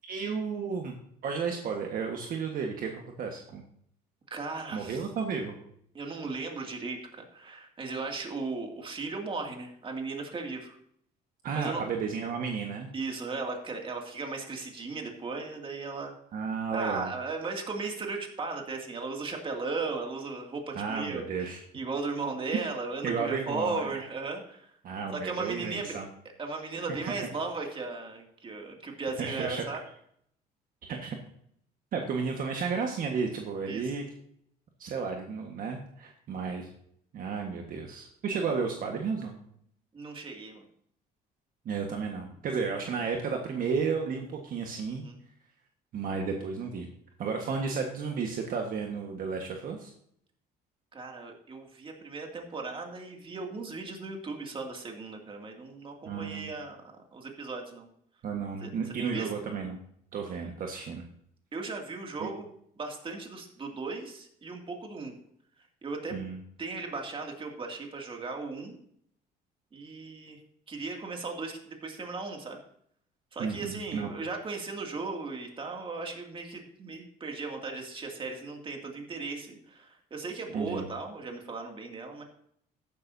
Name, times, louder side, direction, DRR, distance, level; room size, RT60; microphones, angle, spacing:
voice 1, 0.0-0.9 1.2-3.6 4.7-5.6 11.4-12.9 16.3-17.1 20.7-21.6 23.0-24.0 24.8-26.1 26.9-27.3 29.2-29.7 30.8-31.2 31.9-34.0 34.8-36.7 37.1-39.4 41.6-45.0 45.9-46.9 47.2-49.9 56.0-56.5 58.2-59.8 60.1-61.0 62.2-62.3 66.1-66.4 73.4-74.1 80.5-80.9, right 5 dB, 55° right, 2 dB, 1.5 m, -33 dB
voice 2, 4.3-5.0 5.9-10.8 11.5-11.8 12.9-16.1 16.7-24.7 25.1-26.0 26.4-29.8 33.7-33.9 39.9-40.6 44.9-45.2 50.9-57.8 58.6-58.7 59.0-59.3 61.5-62.5 62.8-65.2 65.8-66.2 66.6-68.8 69.7-70.4 70.7-72.6 73.3-82.2, right 3 dB, 30° right, 2 dB, 2.4 m, -37 dB
13.5 x 10.5 x 2.7 m, 0.68 s
cardioid pair, 110°, 17 cm